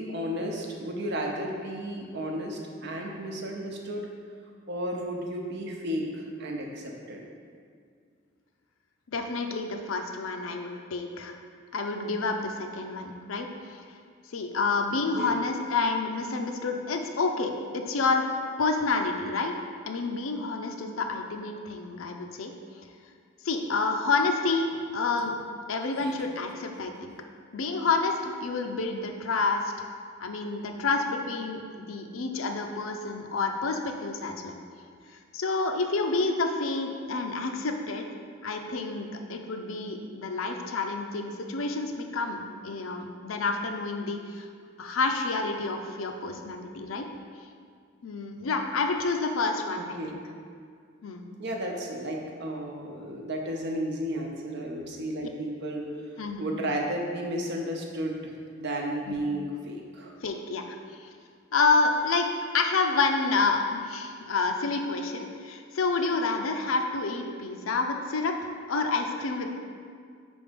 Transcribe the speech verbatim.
Honest, would you rather be honest and misunderstood, or would you be fake and accepted? Definitely the first one I would take. I would give up the second one, right? See, uh, being Yeah. honest and misunderstood, it's okay. It's your personality, right? I mean, being honest is the ultimate thing, I would say. See, uh, honesty, uh, everyone should accept, I think. Being honest, you will build the trust. I mean, the trust between the each other person or perspectives as well. So, if you be the fake and accept it, I think it would be the life challenging situations become, you know, then after knowing the harsh reality of your personality, right? Hmm. Yeah, I would choose the first one, I Yeah. think. Hmm. Yeah, that's like uh, that is an easy answer. I would say Yeah. like people would Hmm. rather be misunderstood than being fake. Fake, yeah. Uh, like I have one uh, uh, silly question. So, would you rather have to eat pizza with syrup or ice cream with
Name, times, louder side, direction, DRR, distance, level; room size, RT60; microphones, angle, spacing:
voice 1, 0.0-4.1 4.7-7.2 15.1-15.4 26.0-26.1 50.0-50.2 51.4-55.9 56.4-60.1, equal, 60° right, 1 dB, 0.8 m, -33 dB
voice 2, 9.1-11.4 11.7-13.8 14.3-18.3 18.6-19.5 19.9-22.5 23.4-24.7 24.9-25.3 25.7-27.1 27.5-29.6 30.2-34.6 35.3-38.0 38.4-44.5 44.8-47.1 48.0-50.2 51.0-51.3 56.2-56.5 59.1-59.2 60.2-60.8 61.5-69.5, left 3 dB, 85° left, 4 dB, 0.5 m, -29 dB
5.3 x 3.5 x 5.1 m, 2.1 s
head